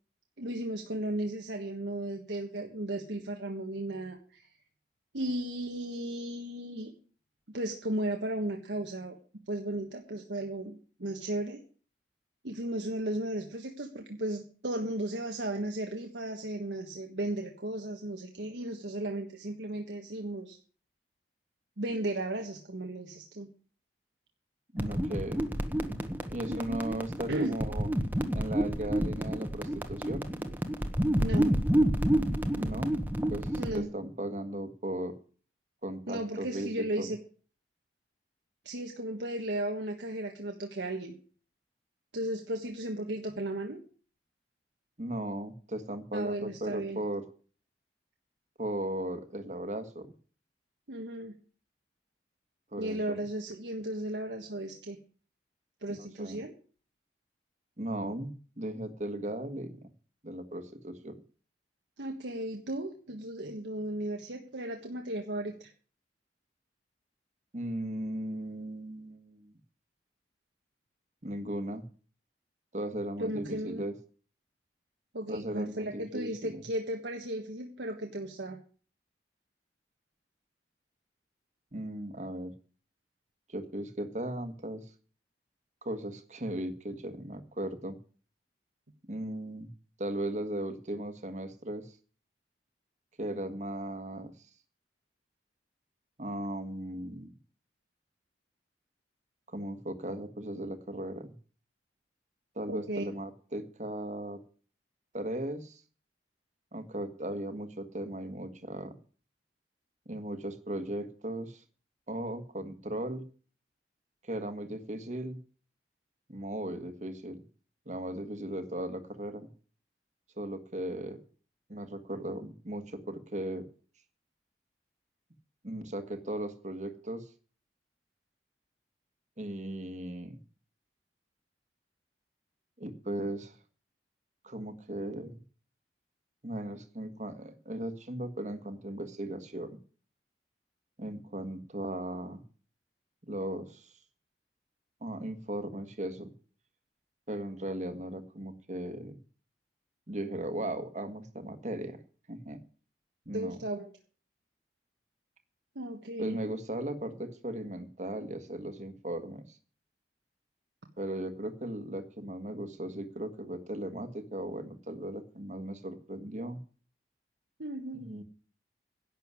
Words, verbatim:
Lo hicimos con lo necesario, no desga- despilfarramos ni nada. Y pues como era para una causa pues bonita, pues fue algo más chévere. Y fuimos uno de los mejores proyectos porque pues todo el mundo se basaba en hacer rifas, en hacer, vender cosas, no sé qué, y nosotros solamente simplemente decidimos vender abrazos, como lo dices tú. Ok. ¿Y eso no está como en la delgada línea de la prostitución? No, ¿No? Pues te no, están pagando por no, contacto porque es que yo lo físico. hice, sí, es como pedirle a una cajera que no toque a alguien. Entonces es prostitución porque le toca la mano. No, te están Ah, bueno, pagando, está pero bien. por, por el abrazo, Ujú. por Y el eso, abrazo es, y entonces el abrazo es ¿qué? no sé. ¿Prostitución? No, dije delgada línea de la prostitución. Ok, ¿y tú? ¿Tú- tú- en tu universidad cuál era tu materia favorita? Mm, ninguna, todas eran muy ¿Cómo que no? difíciles, Ok, todas ¿cuál eran fue muy la que tú dijiste difíciles. que te parecía difícil pero que te gustaba? Mm, a ver, yo pienso que tantas cosas que vi que ya ni me acuerdo. Mm, tal vez las de últimos semestres, que eran más am, como enfocadas a cosas de la carrera. Tal Ok, vez telemática tres, aunque había mucho tema y mucha y muchos proyectos, o control, que era muy difícil, muy difícil, la más difícil de toda la carrera, solo que me recuerda mucho porque mm, saqué todos los proyectos y, y pues como que, bueno, es que en cua- era chimba, pero en cuanto a investigación, en cuanto a los ah, informes y eso, pero en realidad no era como que yo dijera, wow, amo esta materia. te No, gustaba mucho. Ok, pues me gustaba la parte experimental y hacer los informes, pero yo creo que la que más me gustó sí creo que fue telemática, o bueno, tal vez la que más me sorprendió. ujú.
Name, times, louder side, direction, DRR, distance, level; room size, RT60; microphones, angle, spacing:
voice 1, 0.4-4.5 5.1-6.9 7.5-9.2 9.5-11.6 12.4-20.6 21.8-23.5 26.5-26.8 27.3-27.6 31.2-31.5 33.6-33.9 36.1-37.2 38.6-41.1 42.1-43.8 46.1-47.0 50.9-51.3 52.8-55.0 55.8-56.5 62.0-65.7 73.2-73.8 75.1-78.6 102.7-103.0 153.3-153.9 155.7-156.4 167.6-168.1, right 1 dB, 85° right, 3 dB, 1.4 m, -35 dB
voice 2, 24.7-25.5 26.3-27.9 28.3-30.3 32.6-33.0 33.3-35.2 35.8-37.1 45.0-47.3 48.6-50.1 52.7-53.2 55.9-56.4 57.8-59.8 60.2-61.2 67.5-69.5 71.2-71.9 72.7-73.9 75.3-76.6 81.7-82.5 83.5-84.9 85.8-88.0 89.1-89.7 90.0-91.9 93.2-94.3 96.2-97.4 99.5-101.3 102.5-104.4 105.1-105.8 106.7-109.0 110.0-111.6 112.1-113.3 114.2-115.4 116.3-117.4 117.8-119.5 120.4-121.2 121.7-123.7 125.6-127.3 129.4-130.4 132.8-133.6 134.4-135.4 136.4-139.8 141.0-142.4 143.2-143.9 145.0-146.3 147.3-149.2 150.1-152.0 152.3-152.6 153.2-153.6 156.2-159.6 161.0-166.6 167.9-168.2, right 1 dB, 40° right, 9 dB, 1.6 m, -37 dB
sound 1, 24.8-33.8, right 1 dB, 10° right, 1.2 m, -29 dB
11.5 x 6.8 x 9.7 m, 0.41 s
head